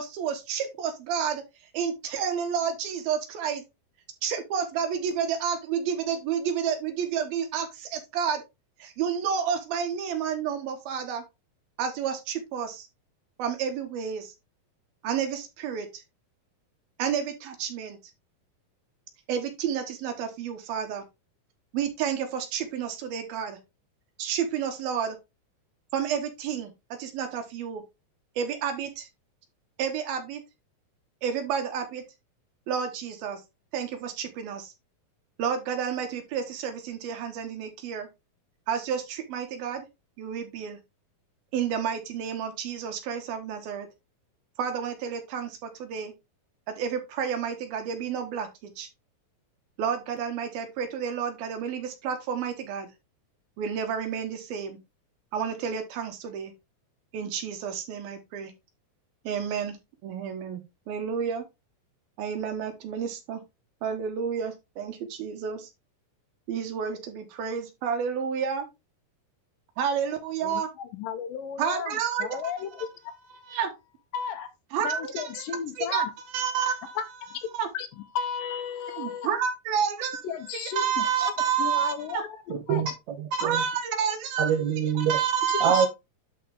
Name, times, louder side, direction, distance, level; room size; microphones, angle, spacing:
voice 1, 0.0-1.4 1.7-3.6 4.2-8.4 8.8-11.2 11.8-12.9 13.4-14.3 15.0-16.0 17.0-18.0 19.3-21.0 21.7-23.6 24.2-25.2 25.9-26.7 27.0-27.8 28.4-29.1 29.8-30.4 31.2-32.0 32.7-33.4 33.7-34.7 35.4-38.1 38.7-39.9 40.2-40.8 41.5-43.9 44.6-46.1 46.7-48.9 49.8-52.9 53.6-54.8 55.3-56.5 57.1-58.5 59.2-59.8 60.0-60.6 60.9-61.5 62.2-63.4 63.8-65.7 66.5-68.7 69.8-70.7 71.6-72.5 72.8-72.9 73.4-73.7 74.7-75.4 75.8-77.0 77.5-77.7 79.0-80.2 80.5-82.2 83.4-84.5 85.0-85.9, right 7 dB, 90° right, 3.4 m, -30 dB
voice 2, 70.4-72.9 74.1-74.5 74.8-76.1 77.0-77.1 77.3-77.4 77.7-77.9 78.1-79.3 80.2-81.3 81.6-82.8 85.5-85.9, left 8 dB, 75° left, 2.4 m, -34 dB
voice 3, 82.5-83.6 84.4-85.2 85.6-85.9, right 7 dB, 60° right, 2.3 m, -25 dB
11.0 x 4.5 x 3.6 m
omnidirectional pair, 4.1 m